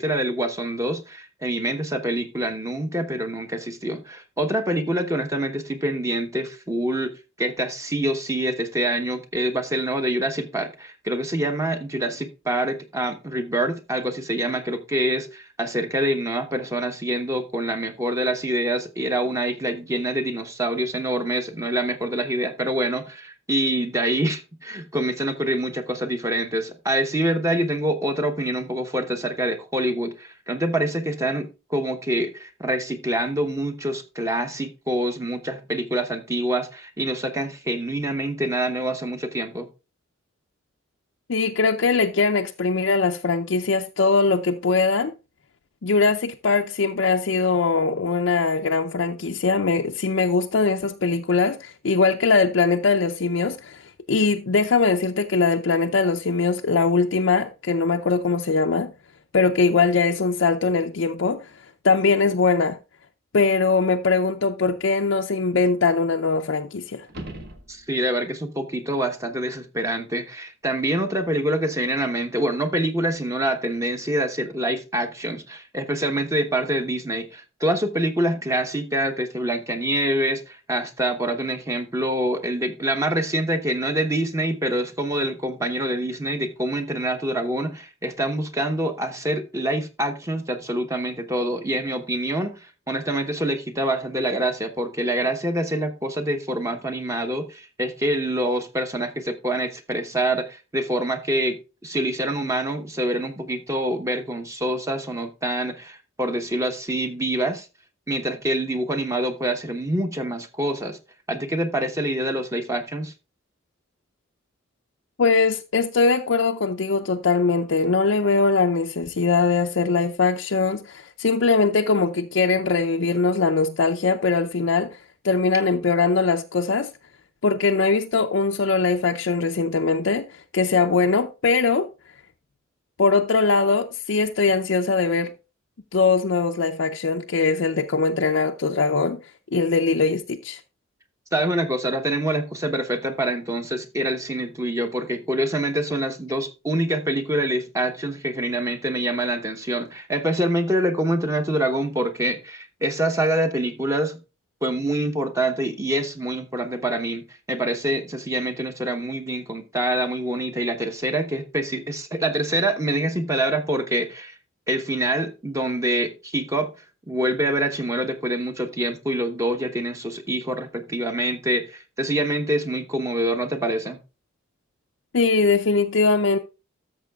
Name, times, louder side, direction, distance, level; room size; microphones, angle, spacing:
voice 1, 0.0-7.1 7.4-39.7 67.7-92.6 92.9-101.6 101.8-107.7 108.1-111.0 111.3-113.1 141.3-154.2 154.6-157.2 157.5-164.3 164.7-166.7 167.1-174.0, right 1 dB, 15° right, 1.0 m, -25 dB
voice 2, 41.3-45.1 45.8-58.9 59.3-61.5 61.8-62.8 63.3-67.1 115.2-125.0 125.2-126.9 127.4-131.9 133.0-135.3 135.9-139.2 139.5-140.6 175.1-176.4, left 4 dB, 65° left, 0.5 m, -21 dB
sound 1, 67.0-68.3 73.1-73.2, right 1 dB, 50° right, 1.1 m, -39 dB
13.5 x 6.8 x 2.3 m
head